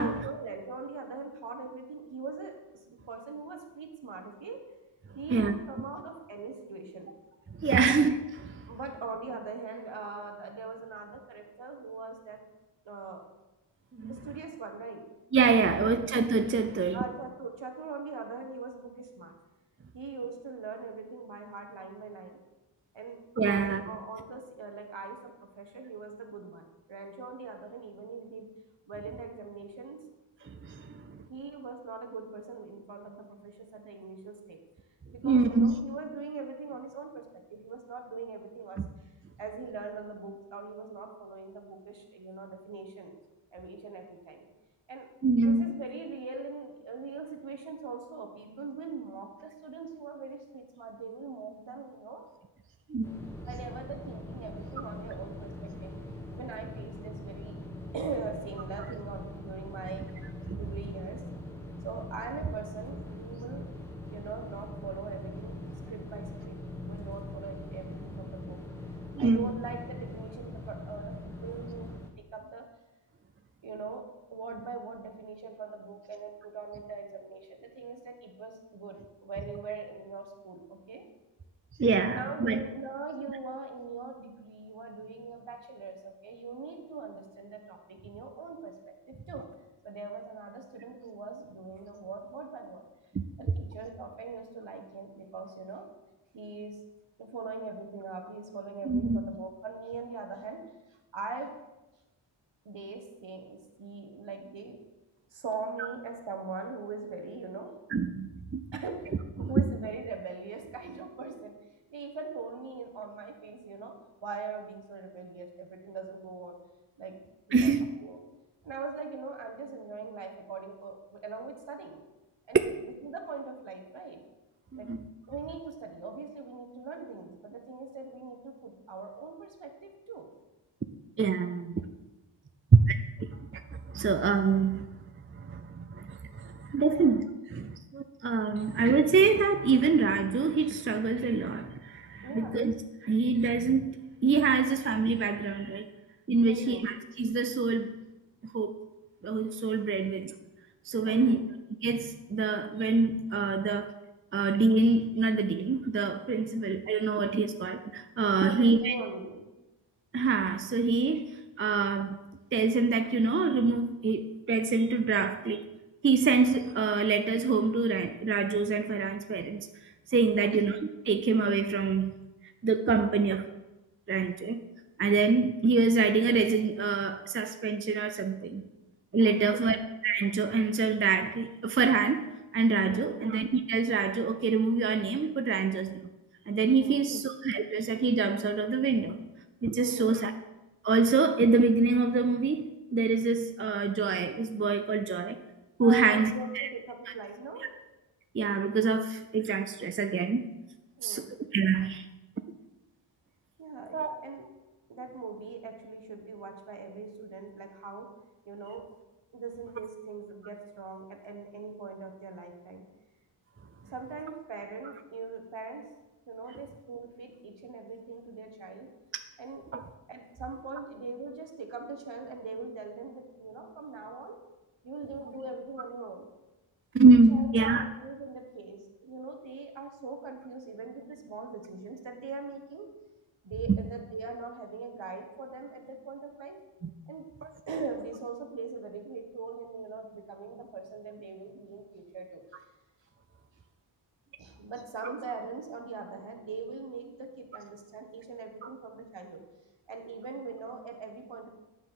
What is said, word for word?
So Renzo, on the other hand, thought everything. He was a s- person who was street smart. Okay, he Yeah. could come out of any situation. Yeah. But on the other hand, uh, th- there was another character who was that uh, studious one, right? Yeah, yeah. Oh, Chatur, Chatur. Uh, Chatur. Chatur, on the other hand, he was bookish smart. He used to learn everything by heart, line by line. And on Yeah. uh, on the s- uh, like eyes of professor, he was the good one. Rancho, on the other hand, even if he did well in the examinations, he was not a good person in front of the professors at the initial stage, because you know Mm. he was doing everything on his own perspective. He was not doing everything as as he learned on the books, or he was not following the bookish you know definitions every each and every time. And this is Mm. very real in uh, real situations also. People will mock the students who are very street smart. They will mock them, you know whenever they're thinking everything on their own perspective. Even I faced this very similar thing on during my degree years. So I'm a person who will, you know, not follow everything script by script. Who will not follow ev- everything from the book. I don't Mm. like the definition, the per- uh, the people who pick up the, you know, word by word definition from the book and then put on in the examination. The thing is that it was good when you were in your school, okay? Yeah, Now but you now you are in your degree, you are doing a bachelor's, okay? You need to understand the topic in your own perspective too. So there was another student who was doing the word word by word. The teachers often used to like him because you know he's following everything up, he's following everything from the book. On me, on the other hand, I they say see like they saw me as someone who is very, you know who is a very rebellious kind of person. They even told me on my face, you know, why are you being so rebellious? Everything doesn't go on like because of you. And I was like, you know, I'm just enjoying life according uh, along with studying. And this is the point of life, right? Like we need to study. Obviously, we need to learn things, but the thing is that we need to put our own perspective too. yeah. So um, definitely. Um, I would say that even Raju he struggles a lot Yeah. because he doesn't. He has his family background, right, in which he Mm-hmm. has he's the sole hope, the sole breadwinner. So when he Mm-hmm. gets the when uh, the uh, dean, not the dean, the principal, I don't know what he is called. Uh, Yeah, he principal only. Ha, so he uh, tells him that you know remove. He tells him to draft. Like he sends uh, letters home to Ra- Raju's and Farhan's parents, saying that you know take him away from the company of Ranjay. And then he was writing a resign uh, suspension or something letter Mm-hmm. for Rancho and so dad Farhan and Raju, and then he tells Raju, okay, remove your name, put Rancho's name, and then he feels so Mm-hmm. helpless that he jumps out of the window, which is so sad. Mm-hmm. Also, in the beginning of the movie, there is this uh, Joy, this boy called Joy, who Uh, yeah, hangs. he also take up his life, no? Yeah, because of exam stress again. So, Hmm. yeah. Yeah, i- and that movie actually should be watched by every student. Like how you know doesn't these things gets wrong at an, any point of their lifetime. Sometimes parents, you parents, you know, they spoon feed each and everything to their child, and at some point they will just take up the child and they will tell them that you know from now on you will do, do everything on your own. The child Mhm. is Yeah, confused in that phase. You know, they are so confused even with the small decisions that they are making. They that they are not having a guide for them at that point of life, and this also plays a very great role in you know becoming the person that they will be in future too. But some parents, on the other hand, they will make the kid understand each and everything from the childhood, and even we know at every point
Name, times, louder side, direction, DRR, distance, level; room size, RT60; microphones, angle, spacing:
voice 1, 0.0-2.6 2.9-4.6 5.1-7.1 7.7-7.9 8.7-12.4 12.8-13.2 14.0-15.0 16.9-19.3 19.9-22.4 22.9-23.2 23.4-28.5 28.9-30.0 31.3-34.6 35.1-37.2 37.5-38.8 39.4-43.1 43.5-44.5 44.9-45.1 45.4-52.3 53.5-55.9 56.3-57.6 57.9-60.1 60.5-61.2 61.8-63.7 64.1-65.6 65.9-66.6 66.9-68.6 69.2-71.9 72.3-72.6 73.6-81.0 82.1-88.9 89.3-89.4 89.8-92.8 93.4-95.9 96.3-96.8 97.2-100.6 101.1-101.5 102.6-104.8 105.3-107.7 108.7-111.6 111.9-113.9 114.2-116.6 117.0-117.2 117.6-117.7 118.0-118.2 118.6-122.0 122.5-124.2 124.7-124.9 125.3-130.3 136.3-136.5 136.9-137.1 138.7-138.8 142.2-142.6 146.4-146.9 151.0-151.5 158.4-159.4 170.3-170.6 173.0-173.3 179.2-179.6 182.9-183.1 186.8-187.1 189.7-190.2 195.8-197.7 201.0-201.3 203.6-204.5 204.9-208.1 208.4-208.9 209.3-212.8 213.9-215.9 216.3-218.9 219.4-219.6 220.1-224.4 224.8-226.3 227.3-232.9 233.4-236.6 237.1-237.3 237.7-242.4 244.4-249.4 249.9-251.5, right 4 dB, 65° right, 4 dB, 1.4 m, -41 dB
voice 2, 7.6-8.7 14.0-14.2 15.3-17.0 23.4-23.8 30.4-31.2 35.2-35.7 38.8-38.9 45.2-45.7 52.9-53.1 60.5-60.6 69.2-69.5 81.8-82.6 98.9-99.2 107.9-108.6 109.4-109.5 117.5-117.9 124.7-125.0 131.2-131.8 132.9-134.9 135.3-137.2 137.5-142.7 143.0-144.0 144.2-145.9 146.3-147.9 148.4-148.7 149.2-150.3 150.9-151.4 151.8-153.9 154.3-158.9 160.1-161.2 161.6-162.2 162.5-165.6 166.0-169.7 170.1-170.8 171.0-172.1 172.6-173.4 174.1-174.6 175.0-178.6 179.1-179.8 180.0-182.3 182.5-186.1 186.5-189.2 189.6-190.3 190.8-195.4 195.8-196.7 198.3-200.4 201.0-201.2 201.5-202.1 203.9-204.1 219.7-219.8 226.9-227.8 237.4-237.5, right 4 dB, 25° right, 8 dB, 0.5 m, -26 dB
sound 1, 53.0-72.1, left 1 dB, 5° left, 1.2 m, -42 dB
10.0 x 3.9 x 7.0 m, 1.0 s
wide cardioid pair, 95°, 47 cm